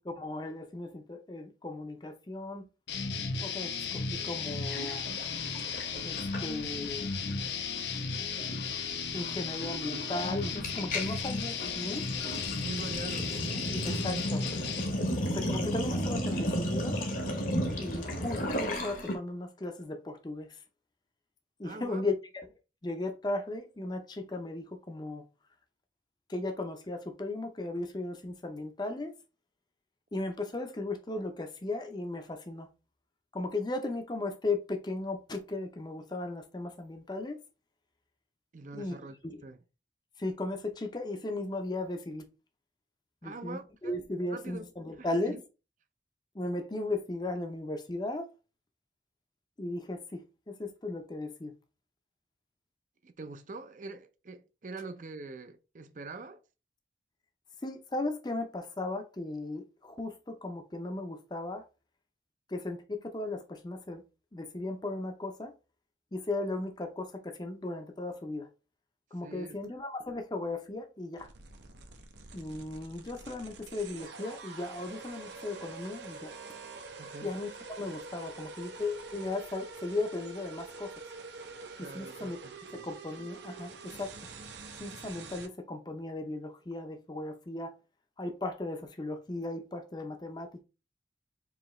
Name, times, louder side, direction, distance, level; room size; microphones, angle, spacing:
voice 1, 0.1-2.7 3.4-5.1 6.0-7.1 9.1-12.1 13.8-14.4 15.3-17.0 17.8-20.5 21.6-22.1 22.8-25.2 26.3-29.1 30.1-32.7 33.3-37.4 38.7-39.0 39.2-39.4 40.2-42.3 43.2-45.4 46.3-48.3 49.6-51.5 57.6-61.6 62.5-64.0 64.3-65.5 66.1-68.5 69.1-71.3 72.3-76.3 77.2-80.9 81.8-82.4 82.7-84.1 84.8-87.7 88.2-90.6, left 2 dB, 25° left, 0.6 m, -36 dB
sound 1, 2.9-14.9, left 5 dB, 70° left, 0.7 m, -35 dB
Sink (filling or washing), 4.7-6.9 7.2-7.5 7.7-19.2, equal, 45° left, 0.9 m, -34 dB
voice 2, 12.6-13.4 13.8-14.4 14.9-15.3 21.6-22.1 38.5-39.2 39.4-39.6 43.2-43.9 44.3-44.7 45.0-45.4 53.0-56.4 69.2-69.6 77.0-77.3 81.8-82.9, right 3 dB, 45° right, 0.5 m, -44 dB
sound 2, 71.2-85.5, right 4 dB, 75° right, 0.7 m, -46 dB
4.8 x 2.8 x 3.1 m
head